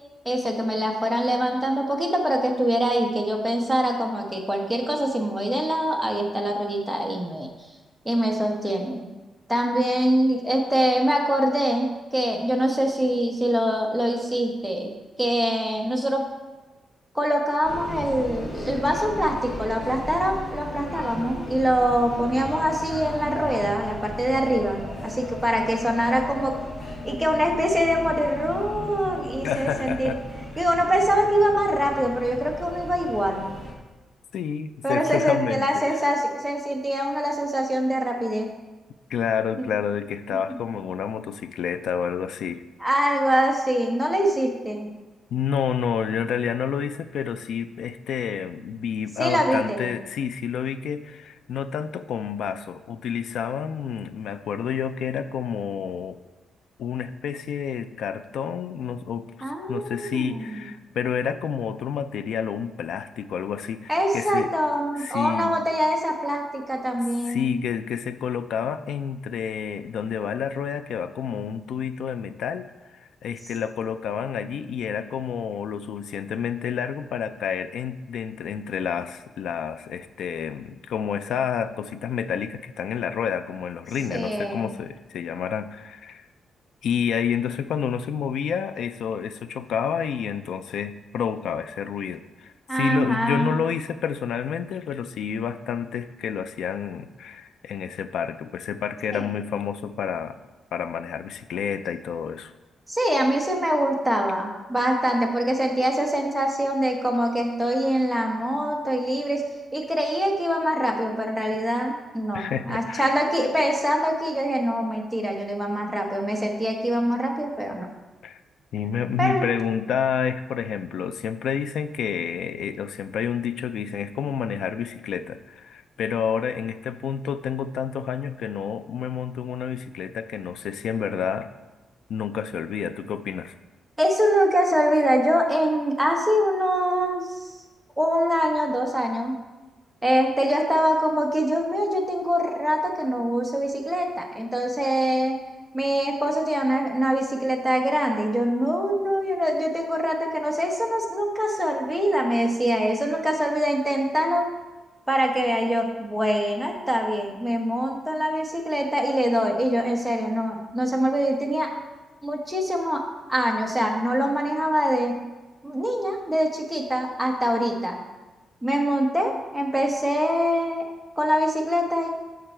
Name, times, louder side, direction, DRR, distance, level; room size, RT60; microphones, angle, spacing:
voice 1, 0.2-7.5 8.0-9.1 9.5-14.9 15.2-16.2 17.1-26.5 27.0-30.1 30.6-33.4 34.8-38.5 39.6-39.7 42.8-44.9 49.2-49.9 59.4-60.6 63.9-67.5 84.1-84.7 92.7-93.5 99.1-99.3 102.9-109.4 109.7-117.9 119.2-119.4 134.0-137.5 138.0-139.4 140.0-145.4 145.7-154.5 155.1-161.7 162.2-163.0 163.3-165.2 165.6-168.0 168.6-170.9 171.2-172.1, equal, 5° right, 0 dB, 0.9 m, -24 dB
sound 1, 17.6-33.7, left 1 dB, 45° left, 1.8 m, -36 dB
voice 2, 29.4-30.2 34.3-36.0 39.1-42.6 45.3-56.2 56.8-64.5 64.9-65.6 67.2-86.3 86.8-100.4 100.7-102.5 112.3-113.2 118.2-118.4 118.7-131.5 132.1-133.5, left 7 dB, 80° left, 12 dB, 0.4 m, -29 dB
6.6 x 6.1 x 4.4 m, 1.2 s
wide cardioid pair, 165°, 0 cm